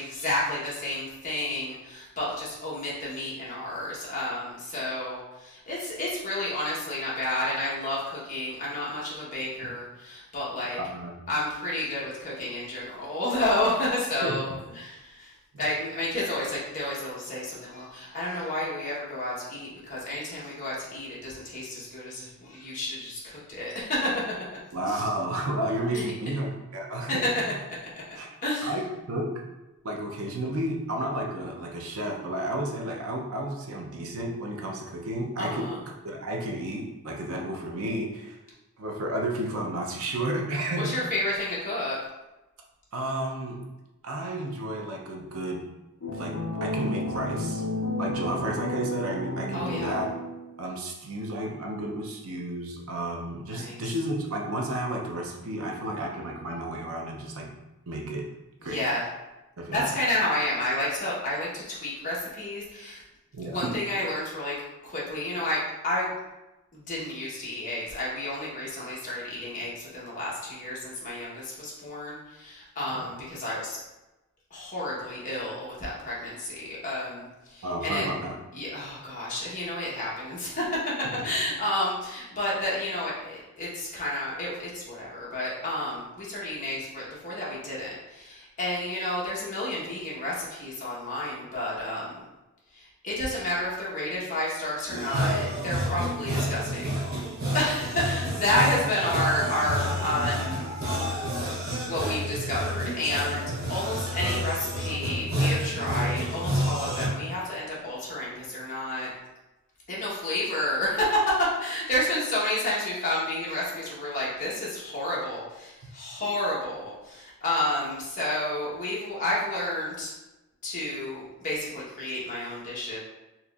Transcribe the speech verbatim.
exactly the same thing, but just omit the meat in ours. Um, so it's it's really honestly not bad, and I love cooking. I'm not much of a baker, but like uh-huh. I'm pretty good with cooking in general, though. So I, my kids always like they always will say something. Well, I don't know why we ever go out to eat, because anytime we go out to eat, it doesn't taste as good as if you should have just cooked it. Wow, wow, you're making me. I cook like occasionally. I'm not like a like a chef, but like I would say like I, I would say I'm decent when it comes to cooking. I can cook, I can eat, like example for me, but for other people I'm not too sure. What's your favorite thing to cook? Um, I enjoy like a good like I can make rice, like jollof rice. Like I said, I I can oh, do yeah. that. Um, stews. I I'm good with stews. Um, just nice. dishes. And, like once I have like the recipe, I feel like I can like find my way around and just like make it great. Yeah. That's kind of how I am. I like to I like to tweak recipes. Yeah. One thing I learned really quickly, you know, I I didn't used to eat eggs. I we only recently started eating eggs within the last two years since my youngest was born, um, because I was horribly ill with that pregnancy. Um, oh, and it, yeah, oh gosh, you know it happens. um, but that you know it, it's kind of it, it's whatever. But um, we started eating eggs, but before that we didn't. And, you know, there's a million vegan recipes online, but um, it doesn't matter if they're rated five stars or not. They're probably disgusting. That has been our, our um, what we've discovered. And almost any recipe we have tried, almost all of them, we have to end up altering because they're not, they have no flavor. There's been so many times we've found vegan recipes where we're like, this is horrible, horrible. Um, so we've, I've learned to basically create my own dishes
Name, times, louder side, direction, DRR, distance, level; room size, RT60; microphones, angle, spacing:
voice 1, 0.0-10.8 11.3-14.5 14.7-24.2 24.8-25.0 25.9-26.0 27.1-27.3 28.4-28.7 35.4-35.8 40.8-42.0 49.5-50.0 53.5-53.9 58.6-59.0 59.7-63.0 63.5-64.5 64.8-66.1 66.7-73.8 74.5-78.1 78.5-80.9 81.2-92.2 92.7-97.0 97.5-101.2 101.8-109.1 109.9-120.1 120.6-123.0, left 1 dB, 35° left, -6 dB, 1.0 m, -30 dB
voice 2, 10.8-11.1 14.2-14.3 15.5-15.7 24.7-27.2 28.2-28.3 28.6-28.8 29.1-29.3 29.8-35.7 36.0-38.4 38.8-41.0 42.9-43.6 44.0-45.6 46.1-47.6 48.0-50.1 50.6-57.5 57.9-58.3 58.6-58.8 59.6-59.9 63.3-63.7 72.9-73.1 77.6-78.4 81.3-81.4, right 1 dB, 75° right, 0 dB, 0.6 m, -32 dB
sound 1, 46.0-50.6, left 1 dB, 65° left, 0.4 m, -32 dB
sound 2, 94.9-107.1, equal, 45° right, 0.8 m, -29 dB
4.2 x 2.9 x 2.4 m, 1.0 s
head